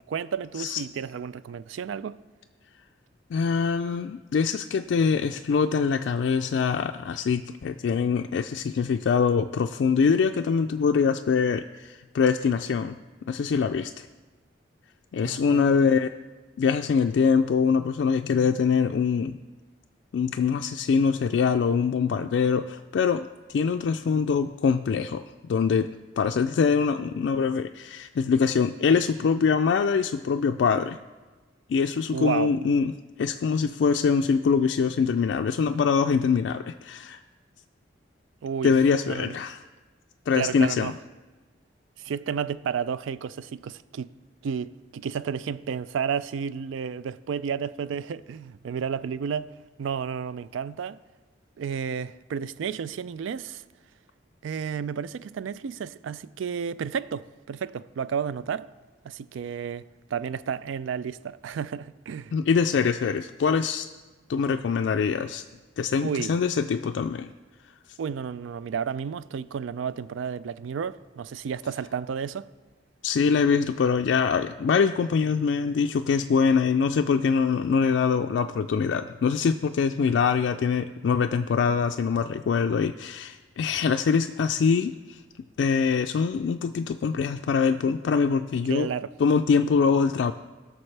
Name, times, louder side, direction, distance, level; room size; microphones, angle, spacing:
voice 1, 0.1-2.2 15.2-15.8 32.1-32.5 38.4-38.7 39.0-39.3 40.3-41.0 42.0-44.1 44.4-51.0 51.6-53.6 54.4-58.7 59.0-62.3 66.0-66.4 68.0-72.5 88.7-89.1, right 7 dB, 90° right, 0.3 m, -32 dB
voice 2, 3.3-13.0 13.3-14.1 15.1-16.1 16.6-19.4 20.1-25.9 26.2-31.0 31.7-32.9 33.2-37.2 38.6-39.6 40.3-40.9 62.3-63.9 64.3-65.4 65.8-67.3 73.0-85.2 85.6-88.9 89.2-90.3, left 5 dB, 70° left, 0.3 m, -24 dB
17.5 x 6.4 x 3.3 m
head